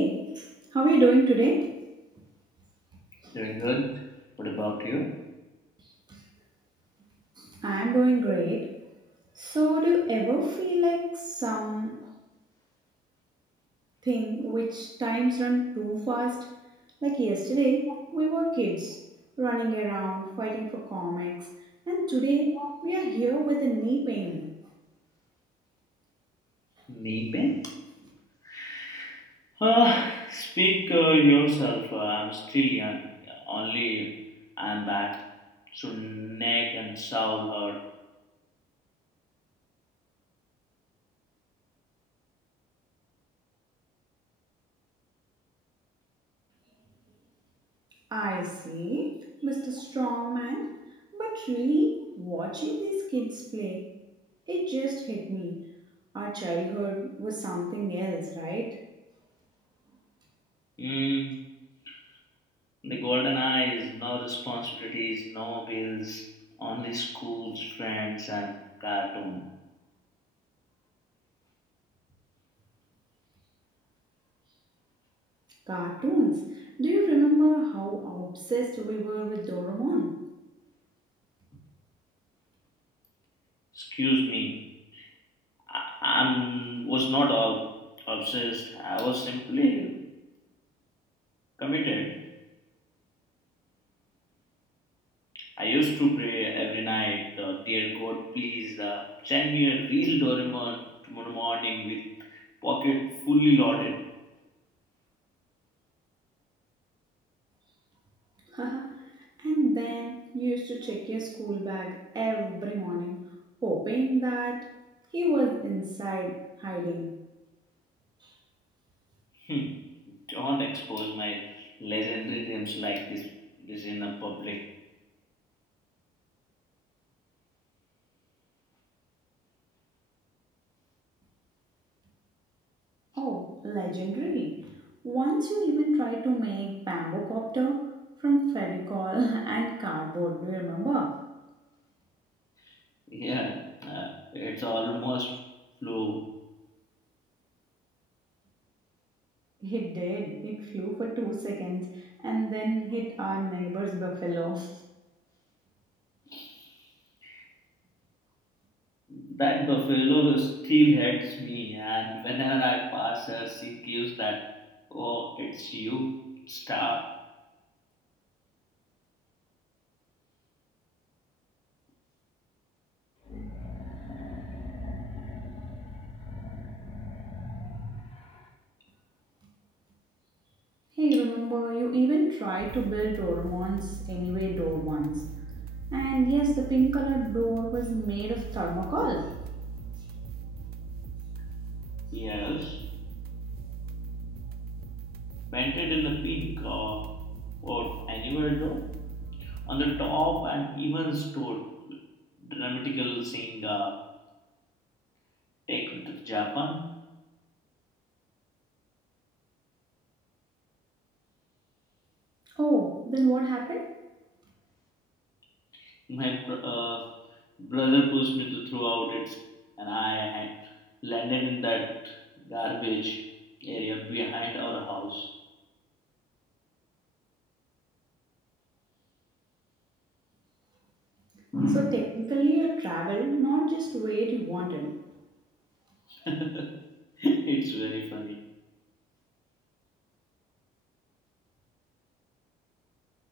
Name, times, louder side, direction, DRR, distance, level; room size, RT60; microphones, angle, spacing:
voice 1, 0.0-1.7 3.2-3.3 6.1-6.2 7.4-8.6 9.3-12.1 14.0-16.5 17.0-19.0 19.4-21.5 21.9-24.5 48.1-49.1 49.4-50.7 51.1-53.9 54.5-55.6 56.1-58.8 75.7-80.1 108.5-108.9 109.4-113.2 113.6-114.7 115.1-117.1 133.2-134.6 135.0-137.9 138.2-141.2 149.6-154.8 181.0-185.2 185.9-189.3 212.6-213.9 231.7-234.9, right 2 dB, 25° right, -1 dB, 1.2 m, -28 dB
voice 2, 3.3-4.0 4.4-5.1 22.6-22.7 26.9-27.6 28.4-29.2 29.6-34.1 34.6-35.2 35.7-37.8 60.8-61.4 61.8-62.0 62.8-66.2 66.6-69.5 83.7-84.6 84.9-85.1 85.7-87.7 88.1-89.9 91.6-92.2 95.6-104.0 119.4-119.8 120.3-123.3 123.6-124.6 143.1-145.4 145.8-146.2 156.3-156.7 157.2-157.4 159.1-164.5 164.9-167.1 192.1-192.8 195.5-197.1 197.6-198.8 199.4-201.9 202.5-204.0 205.7-206.8 215.8-217.1 217.6-219.4 219.8-220.5 221.0-222.1 222.4-223.2 223.6-225.3 231.5-232.0 236.1-236.7 237.2-238.4, equal, 20° left, -1 dB, 1.5 m, -28 dB
sound 1, 173.2-178.5, left 2 dB, 35° left, 1.0 m, -39 dB
sound 2, 182.6-200.4, right 5 dB, 65° right, 0.4 m, -39 dB
6.4 x 4.7 x 3.1 m, 1.1 s
cardioid pair, 110°, 17 cm